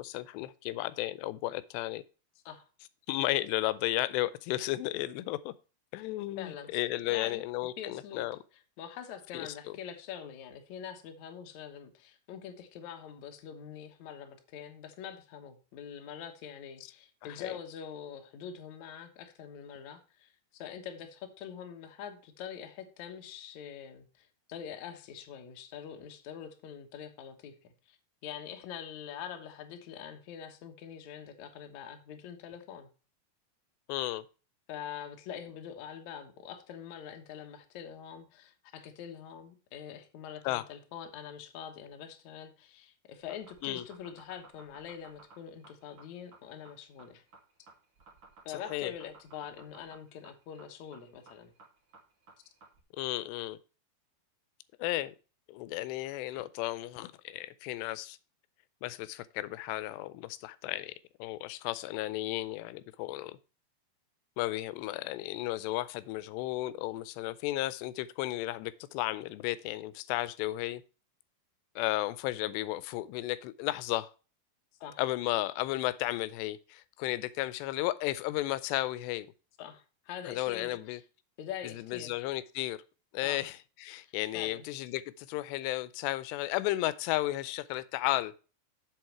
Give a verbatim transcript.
بس نحن نحكي بعدين أو بوقت تاني. صح، ما يقول له لا تضيّع لي وقتي بس إنه يقول له فعلًا صح، يقول له يعني يعني إنه في ممكن أسلوب، نحن ما هو حسب في كمان بدي أحكي أسلوب. لك شغلة يعني في ناس بيفهموش غير ممكن تحكي معهم بأسلوب منيح مرة مرتين بس ما بيفهموا، بالمرات يعني صحيح، بيتجاوزوا حدودهم معك أكتر من مرة، فأنت بدك تحط لهم حد بطريقة حتى مش طريقة قاسية شوي مش ضروري مش ضروري تكون طريقة لطيفة، يعني إحنا العرب لحديت الآن في ناس ممكن ييجوا عندك أقربائك بدون تليفون. إمم، فبتلاقيهم بدقوا على الباب وأكتر من مرة أنت لمّحت لهم، حكيت لهم آآ احكوا مرة تانية آه، تليفون أنا مش فاضي أنا باشتغل، فأنتم بتيجوا إمم، تفرضوا حالكم علي لمّا تكونوا أنتم فاضيين وأنا مشغولة، فباخدها صحيح، بالاعتبار إنه أنا ممكن أكون مشغولة مثلًا. إمم، إمم، إيه، يعني هي نقطة مهمة، يعني في ناس بس بتفكّر بحالها ومصلحتها يعني، وأشخاص أنانيين يعني بيكونوا. ما بيهم يعني إنه إذا واحد مشغول أو مثلًا في ناس أنتِ بتكوني راح بدِك تطلعي من البيت يعني مستعجلة وهي آآ، وفجأة بيوقفوك بيقول لِك لحظة صح، قبل ما قبل ما تعمل هي، تكوني بدِك تعملي شغلة وقّف قبل ما تساوي هي، صح، هذا هذول أنا إشي ب بضايق بز كتير، بيزعجوني كتير، إيه آه يعني فعلًا، بتيجي بدِك أنتِ تروحي ل تساوي شغلة قبل ما تساوي هالشغلة تعال،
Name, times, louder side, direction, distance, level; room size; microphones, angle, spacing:
voice 1, 0.0-2.0 3.1-5.5 5.9-8.4 9.3-9.8 16.8-16.9 17.2-17.6 33.9-34.2 40.4-40.7 43.6-43.9 48.5-48.9 53.0-53.6 54.8-55.2 55.5-58.2 58.8-60.9 61.2-63.4 64.4-70.8 71.8-74.1 75.0-79.3 80.3-81.0 81.6-82.8 83.1-88.3, left 16 dB, 85° left, 2.7 m, -34 dB
voice 2, 6.4-6.7 7.1-7.4 7.8-8.3 8.8-32.9 34.7-47.2 48.5-51.5 74.8-75.0 79.6-80.8 81.4-82.1 83.2-83.4 84.0-84.6, left 8 dB, 60° left, 2.0 m, -44 dB
sound 1, 43.2-52.8, right 3 dB, 40° right, 2.7 m, -56 dB
7.8 x 7.0 x 4.5 m
omnidirectional pair, 4.8 m